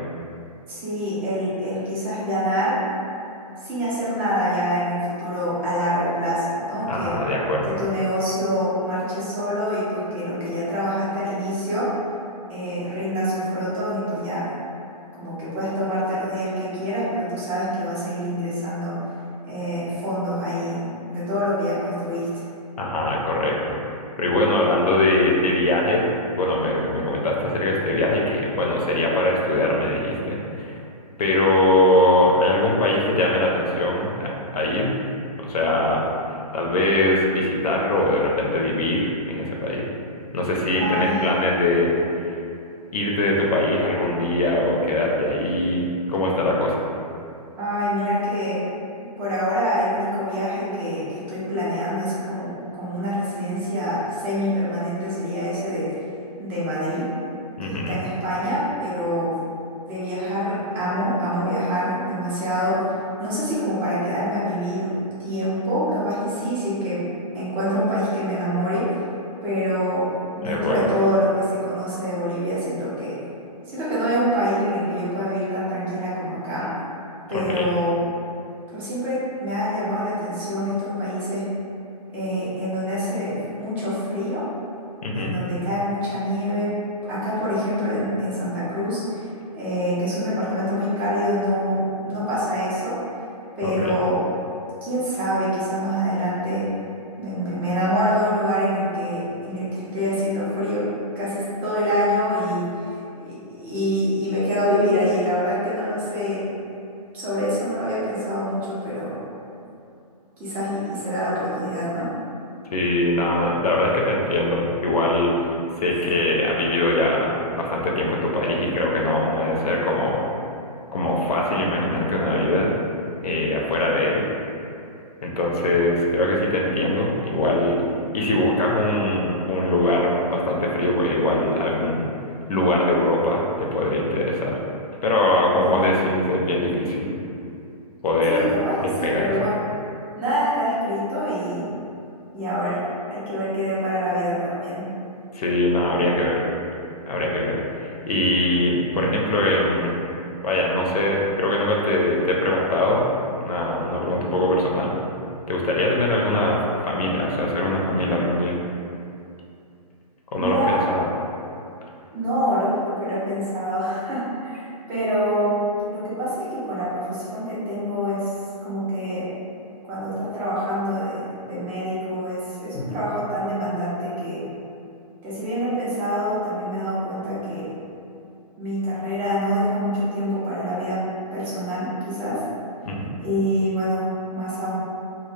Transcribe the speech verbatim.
Sí, el el quizás ganar sin hacer nada ya en un futuro a largo plazo, ¿no? Que Ajá, de que acuerdo. tu negocio marche solo y pues que lo que ya trabajaste al inicio, eh, rinda sus frutos y pues ya como que puedas tomarte los días que quieras, pero tú sabes que va a seguir ingresando, eh, fondos ahí de todo lo que ya construiste. Ajá, correcto. Pero y bueno, hablando de, de viajes, bueno, me, me comentaste acerca de este viaje que, bueno, sería para estudiar, me dijiste. Pero, ¿hay algún país que te llame la atención a, a ir? O sea, tal vez visitarlo o de repente vivir en ese país. No sé si tenés Ay, planes de irte de tu país algún día o quedarte ahí. ¿Cómo está la cosa? ay, mira que por ahora el único viaje que que estoy planeando, así como como una residencia semipermanente, sería ese de de Madrid, que está en Ujú. España, pero de viajar amo, amo viajar demasiado. No sé si como para quedarme a vivir un tiempo, capaz que sí, si es que encuentro un país que me enamore, pero De dentro de acuerdo. todo lo que se conoce de Bolivia, siento que siento que no hay un país en el que yo pueda vivir tan tranquila como acá, Ok. pero pero siempre me ha llamado la atención estos países, eh, en donde hace mucho frío, en Ujú. donde cae mucha nieve. Acá, por ejemplo, en, en Santa Cruz, eh, que es un departamento muy cálido, no, no pasa eso, Ok. pero quién sabe, quizás más adelante me, me, me enamoro de un lugar en el que, en el que esté haciendo frío casi todo el año y, y, y me quedo a vivir ahí. La verdad que no lo sé, sobre eso no lo había pensado mucho, pero quizás y, y se da la oportunidad, ¿no? Sí, la, la verdad es que te entiendo. Igual sé que has vivido ya bastante tiempo en tu país y creo que no, no debe ser como, como fácil imaginarte una vida eh, afuera de él. Entonces, creo que sí te entiendo. Igual, y si buscas un, un lugar bastante frío, pues igual algún lugar de Europa te podría interesar. Pero como vos decís, es bien difícil Sí, poder capaz que sí, pero despegarse. igual, nada está escrito y, y a ver, hay que ver qué depara la vida también. Sí, no, habría que ver, habría que ver. Y, por ejemplo, en- vaya, no sé, creo que nunca te, te he preguntado, una, una pregunta un poco personal. ¿Te gustaría tener alguna familia, o sea, hacer una familia algún día? ¿O no lo has Mira, pensado? no, lógico que lo he pensado, pero lo que pasa es que con la profesión que tengo es como que cuando estás trabajando de, de médico es, es un trabajo tan demandante que, que si bien lo he pensado, también me he dado cuenta que mi carrera no deja mucho tiempo para la vida personal, quizás. Ujú. Y bueno, más aún.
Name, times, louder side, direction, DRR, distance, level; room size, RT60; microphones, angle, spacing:
voice 1, 0.7-2.8 3.6-7.2 7.6-11.9 12.5-14.5 15.2-19.0 19.4-22.4 40.7-41.2 47.6-48.6 49.0-55.9 56.4-57.1 57.6-59.3 59.9-67.1 67.3-68.9 69.4-73.2 73.7-76.7 77.3-78.1 78.7-81.5 82.1-84.5 85.1-86.7 87.1-89.3 89.5-93.0 93.6-94.3 94.8-96.7 97.2-100.9 101.1-106.5 107.1-109.2 110.4-112.1 135.6-136.0 138.3-139.6 140.1-141.7 142.3-142.8 143.1-144.9 160.4-160.8 162.1-165.6 165.9-168.3 168.6-169.3 169.9-174.4 175.2-177.7 178.6-181.0 181.3-182.4 183.2-184.7, equal, 10° right, -10 dB, 0.4 m, -25 dB
voice 2, 6.9-7.7 22.8-23.8 24.2-26.1 26.3-30.8 31.2-35.0 35.4-39.8 40.3-42.3 42.9-46.8 57.6-58.0 70.4-70.9 77.3-77.7 85.0-85.4 93.6-93.9 112.7-120.2 120.9-122.7 123.2-124.2 125.2-127.8 128.1-132.1 132.5-134.6 135.0-137.1 138.0-138.5 139.0-139.5 145.3-146.4 147.1-150.0 150.4-153.1 153.4-155.0 155.5-158.5 160.3-161.1 172.7-172.8 182.9-183.1, left 1 dB, 70° left, -2 dB, 0.5 m, -22 dB
2.0 x 2.0 x 3.1 m, 2.6 s
hypercardioid pair, 140°, 20 cm